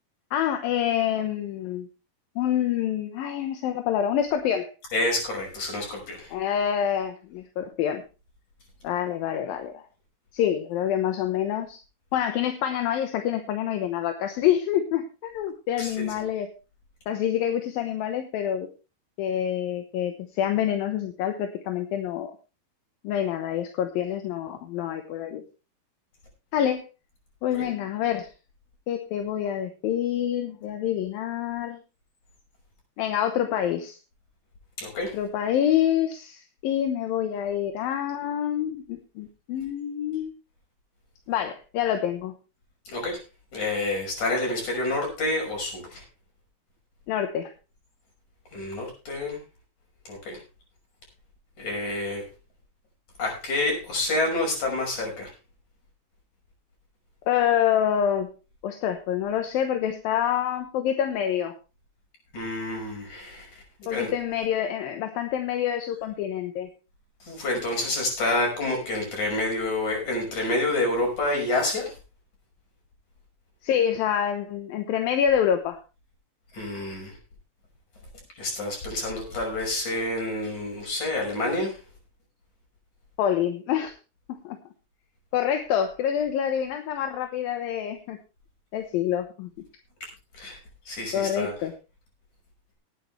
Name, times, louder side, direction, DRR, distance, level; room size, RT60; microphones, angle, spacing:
voice 1, 0.3-1.9 2.4-4.7 6.3-8.0 8.8-9.8 10.3-11.8 12.1-16.5 17.1-18.7 19.2-22.3 23.0-25.4 26.5-26.8 27.4-28.3 28.9-31.8 33.0-34.0 35.1-40.3 41.3-42.3 47.1-47.5 57.2-58.3 58.6-61.5 63.9-66.7 73.6-75.8 83.2-84.0 84.3-84.6 85.3-88.2 88.7-89.5 91.1-91.7, left 10 dB, 80° left, 7 dB, 2.8 m, -26 dB
voice 2, 4.9-6.3 15.8-16.2 27.5-27.7 34.8-35.2 42.9-43.2 43.5-46.0 48.5-49.4 50.1-50.4 51.6-52.2 53.2-55.3 62.3-63.5 63.9-64.1 67.2-71.9 76.5-77.2 78.4-81.8 90.3-90.6 90.9-91.5, left 2 dB, 50° left, 1 dB, 7.1 m, -28 dB
18.5 x 9.4 x 3.3 m, 0.30 s
omnidirectional pair, 4.2 m